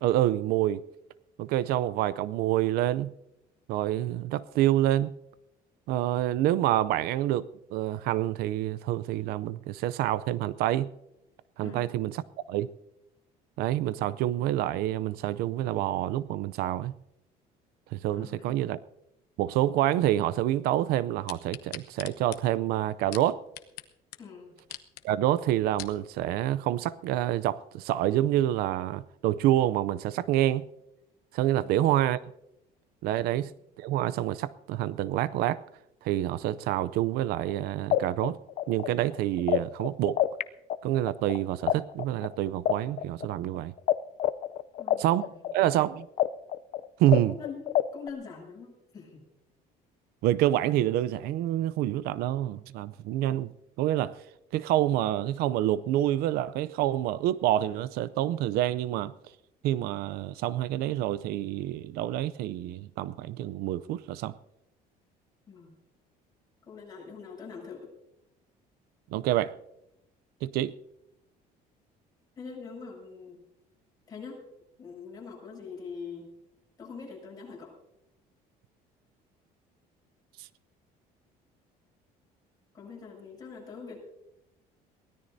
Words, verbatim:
ừ ừ mùi. Ok, cho một vài cọng mùi lên, rồi rắc tiêu lên. Ờ, nếu mà bạn ăn được uh, hành thì thường thì là mình sẽ xào thêm hành tây. Hành tây thì mình sắc sợi, đấy mình xào chung với lại mình xào chung với là bò lúc mà mình xào ấy, thì thường nó sẽ có như vậy. Một số quán thì họ sẽ biến tấu thêm là họ sẽ sẽ cho thêm uh, cà rốt. Ừ. Cà rốt thì là mình sẽ không sắc uh, dọc sợi giống như là đồ chua, mà mình sẽ sắc ngang, sau như là tỉa hoa. Đấy đấy, tỉa hoa xong rồi sắc thành từng lát lát, thì họ sẽ xào chung với lại uh, cà rốt. Nhưng cái đấy thì không bắt buộc, có nghĩa là tùy vào sở thích với lại là tùy vào quán thì họ sẽ làm như vậy. Xong, đấy là xong. Cũng đơn giản đúng không? Về cơ bản thì là đơn giản, không gì phức tạp đâu, làm cũng nhanh. Có nghĩa là cái khâu mà cái khâu mà luộc nuôi với là cái khâu mà ướp bò thì nó sẽ tốn thời gian, nhưng mà khi mà xong hai cái đấy rồi thì đâu đấy thì tầm khoảng chừng mười phút là xong. Không đơn giản, hôm nào tớ làm thử. Ok bạn, nhất trí. Thế nếu mà thế nhá, nếu mà có gì thì tôi không biết thì tôi nhắn hỏi cậu. Còn bây giờ thì chắc là tớ việc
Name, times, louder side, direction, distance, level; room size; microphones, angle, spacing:
voice 1, 0.0-0.8 1.4-3.1 3.7-5.1 5.9-10.9 11.6-12.2 12.5-12.7 13.6-16.9 17.9-18.8 19.4-23.4 25.0-30.7 31.3-32.2 33.0-33.5 33.8-35.6 36.0-38.4 38.7-40.2 40.8-43.7 45.0-46.1 47.0-47.4 50.2-53.5 53.8-54.2 54.5-59.1 59.6-64.3 69.1-69.5 70.4-70.7 80.4-80.5, right 13 dB, 75° right, 0.5 m, -27 dB
voice 2, 11.6-11.9 18.2-18.7 24.2-24.6 31.5-31.9 33.2-33.6 44.8-45.4 47.3-49.2 65.5-65.8 66.7-67.9 72.4-73.4 74.1-74.5 74.8-76.3 76.8-77.8 82.7-84.1, left 5 dB, 25° left, 7.8 m, -44 dB
sound 1, 21.3-23.9 24.1-24.2 24.6-25.0 25.5-26.0 26.6-26.7, left 15 dB, 85° left, 1.0 m, -42 dB
sound 2, 37.5-37.6 37.9-40.4 40.7-43.9 44.2-48.1, left 13 dB, 50° left, 0.5 m, -27 dB
23.0 x 17.0 x 2.7 m
cardioid pair, 160°, 16 cm